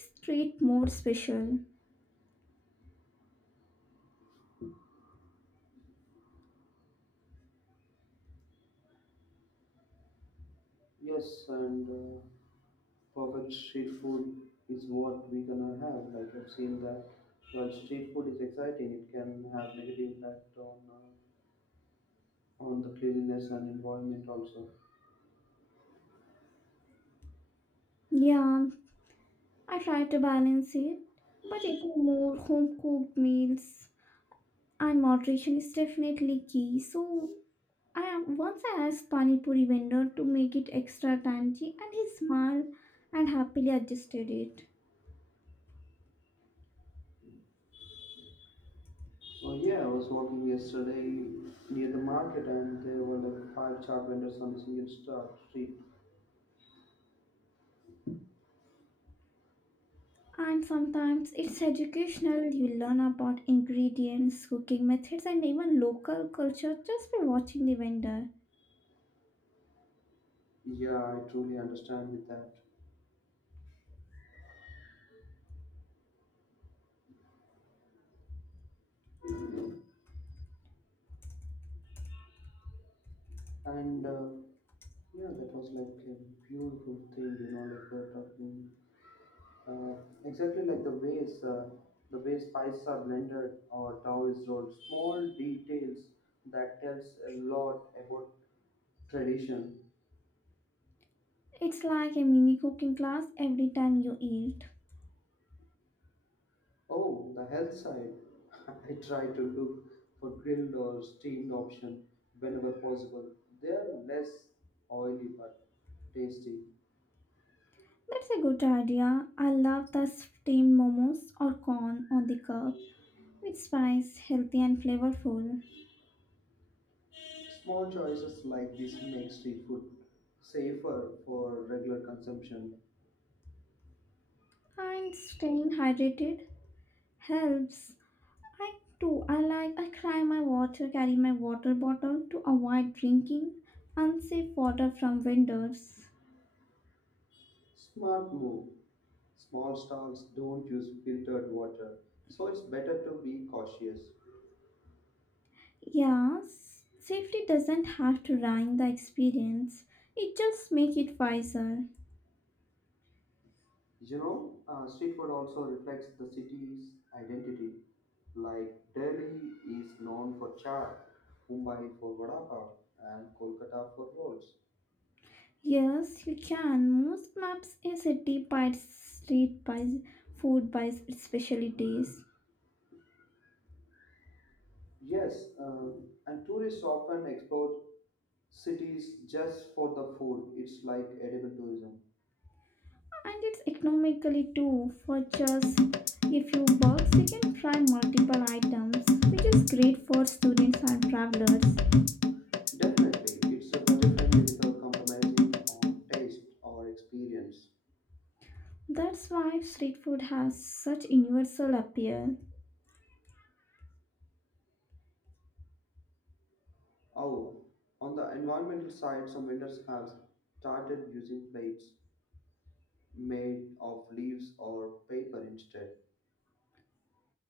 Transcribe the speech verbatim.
Street more special. Yes, and uh, perfect street food is what we gonna have. Like I've seen that while street food is exciting, it can have negative impact on uh, on the cleanliness and environment also. Yeah, I try to balance it, but eating more home cooked meals and moderation is definitely key. So I am once I asked Pani Puri vendor to make it extra tangy and he smiled and happily adjusted it. Oh yeah, I was walking yesterday near the market and there were like five chart vendors on a single star street. And sometimes it's educational. You learn about ingredients, cooking methods, and even local culture just by watching the vendor. Yeah, I truly understand with that. And uh, yeah, that was like a beautiful thing, you know, like we're talking uh, exactly like the ways uh, the way spices are blended or dough is rolled. Small details that tells a lot about tradition. It's like a mini cooking class every time you eat. Oh, the health side. I try to look for grilled or steamed option whenever possible. They are less oily but tasty. That's a good idea. I love the steamed momos or corn on the cob with spice, healthy and flavorful. Small choices like this make street food safer for regular consumption. And staying hydrated helps. I too. I like I carry my water, carry my water bottle to avoid drinking unsafe water from vendors. Smart move. Small stalls don't use filtered water, so it's better to be cautious. Yes, safety doesn't have to ruin the experience. It just make it wiser. You know, uh, street food also reflects the city's identity. Like Delhi is known for chaat, Mumbai for vada pav, and Kolkata for rolls. Yes, you can. Most maps a city by street by food by its specialties. Yes, um, and tourists often explore cities just for the food. It's like edible tourism. And it's economically too. For just a few bucks, you can try multiple items, which is great for students and travelers. Definitely, it's a budget friendly without compromising on taste or experience. That's why street food has such universal appeal. Oh, on the environmental side, some vendors have started using plates made of leaves or paper instead.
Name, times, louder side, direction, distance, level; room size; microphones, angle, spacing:
voice 1, 0.0-1.6 28.1-28.8 29.7-31.0 31.4-33.6 34.8-37.4 37.9-42.6 43.1-44.5 60.4-68.3 101.6-104.7 113.9-114.0 118.1-122.7 123.4-125.6 134.8-136.4 137.2-137.9 138.6-143.5 144.0-146.1 155.6-155.7 155.9-156.5 157.0-159.7 160.2-161.8 175.3-182.1 193.1-195.8 196.3-201.7 208.9-212.4, left 1 dB, 10° left, 0.3 m, -30 dB
voice 2, 4.6-5.2 11.0-12.3 13.1-21.2 22.6-25.1 25.8-26.5 31.4-31.8 47.2-47.4 47.7-48.5 49.2-56.0 56.6-56.8 57.8-58.2 58.8-58.9 69.8-69.9 70.6-72.5 74.3-75.2 79.2-79.8 82.1-82.3 83.6-84.5 85.1-96.1 96.4-98.3 99.1-99.8 106.9-112.0 112.3-114.4 114.9-115.6 116.1-116.7 122.7-123.5 125.6-126.0 127.1-130.0 130.4-132.7 134.9-135.4 146.3-146.4 147.3-148.8 149.5-152.0 152.4-154.5 164.0-167.8 168.3-171.2 171.5-174.5 181.7-182.1 185.0-188.0 188.5-192.0 202.7-207.7 217.1-217.7 218.0-220.3 220.6-221.9 223.1-226.0, left 1 dB, 65° left, 0.9 m, -38 dB
sound 1, 195.3-206.2, left 3 dB, 85° left, 0.4 m, -25 dB
4.9 x 2.7 x 3.9 m
head